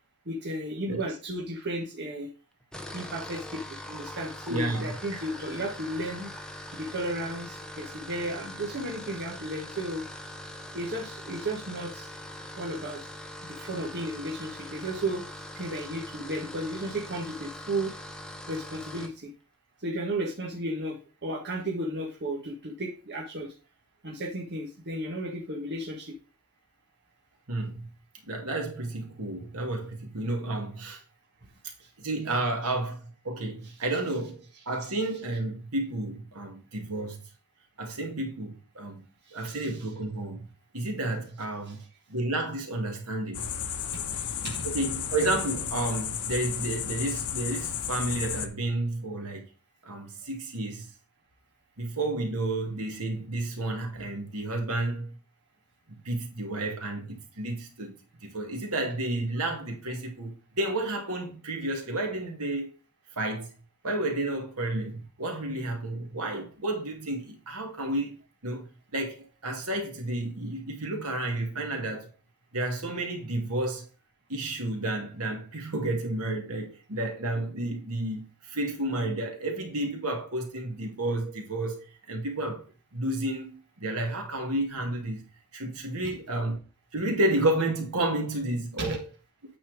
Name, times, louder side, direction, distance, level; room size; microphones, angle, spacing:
voice 1, 0.2-2.3 2.9-6.3 6.7-10.0 10.7-12.1 12.5-13.0 13.4-15.2 15.5-17.9 18.5-19.3 19.8-23.5 24.0-26.1 31.8-31.9 33.6-33.7 39.3-39.8 41.6-41.9 43.9-44.7 86.0-86.2 88.8-89.0, right 1 dB, 50° right, 1.5 m, -34 dB
sound 1, 2.6-19.2, left 1 dB, 5° left, 0.9 m, -42 dB
voice 2, 4.5-5.2 27.5-27.9 28.3-31.0 32.0-37.2 37.8-39.1 39.3-40.5 40.7-41.8 42.1-43.4 44.6-49.5 49.8-50.9 51.8-55.1 56.1-62.7 63.2-63.5 63.8-68.1 68.4-68.7 68.9-72.1 72.5-73.9 74.3-82.6 82.9-85.2 85.5-86.6 86.9-89.1, right 2 dB, 75° right, 2.3 m, -31 dB
sound 2, 43.3-48.5, left 8 dB, 85° left, 1.0 m, -33 dB
8.8 x 4.3 x 5.0 m
head